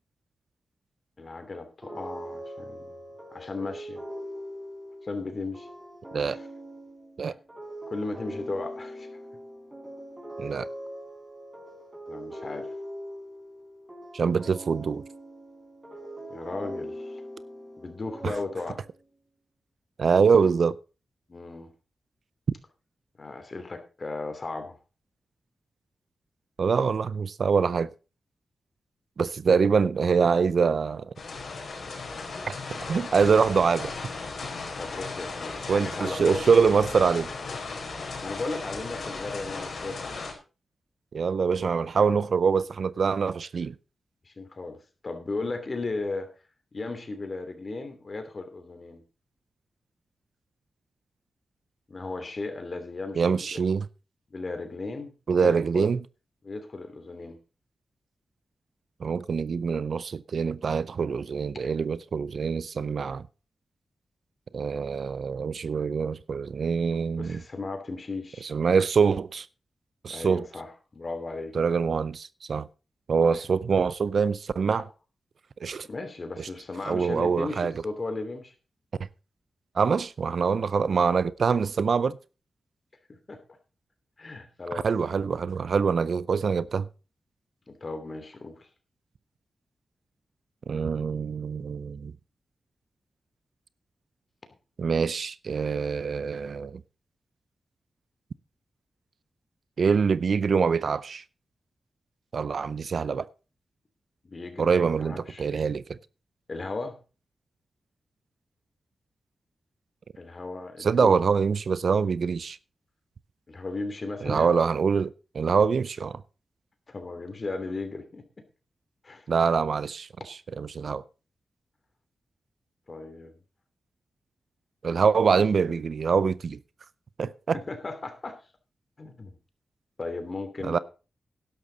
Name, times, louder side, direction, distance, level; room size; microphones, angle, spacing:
voice 1, 1.2-3.1 3.3-4.0 5.0-5.7 6.3-6.5 7.3-7.4 7.9-9.1 12.1-12.7 16.3-17.2 17.8-18.8 21.3-21.7 23.2-24.8 29.5-29.6 34.8-36.4 38.2-40.1 44.2-44.8 45.0-46.3 46.7-49.0 51.9-53.6 54.3-55.9 56.4-57.4 67.2-68.5 70.1-71.5 73.2-73.4 75.8-78.5 83.3-83.4 84.2-84.9 87.7-88.7 104.2-105.5 106.5-107.0 110.2-111.2 113.5-114.6 116.9-118.2 119.0-119.2 122.9-123.4 127.5-128.4 129.0-129.3 130.0-130.8, left 3 dB, 45° left, 2.9 m, -36 dB
sound 1, 1.8-19.0, equal, 20° right, 4.9 m, -41 dB
voice 2, 14.1-15.0 18.2-18.3 20.0-20.8 26.6-27.9 29.2-31.1 32.5-33.9 35.7-37.3 41.1-43.7 53.1-53.9 55.3-56.0 59.0-63.2 64.5-67.4 68.4-69.5 70.0-70.5 71.5-72.7 73.1-74.8 75.6-75.9 76.4-76.5 76.9-77.7 79.8-82.2 84.8-86.9 90.7-92.1 94.8-96.8 99.8-101.2 102.3-103.3 104.6-106.0 110.8-112.6 114.2-116.2 119.3-121.0 124.8-126.6 127.2-127.6 130.6-130.8, right 5 dB, 70° right, 0.5 m, -24 dB
Power Loom - China, 31.2-40.3, left 4 dB, 70° left, 4.4 m, -36 dB
11.5 x 11.5 x 4.0 m
cardioid pair, 55°, 0 cm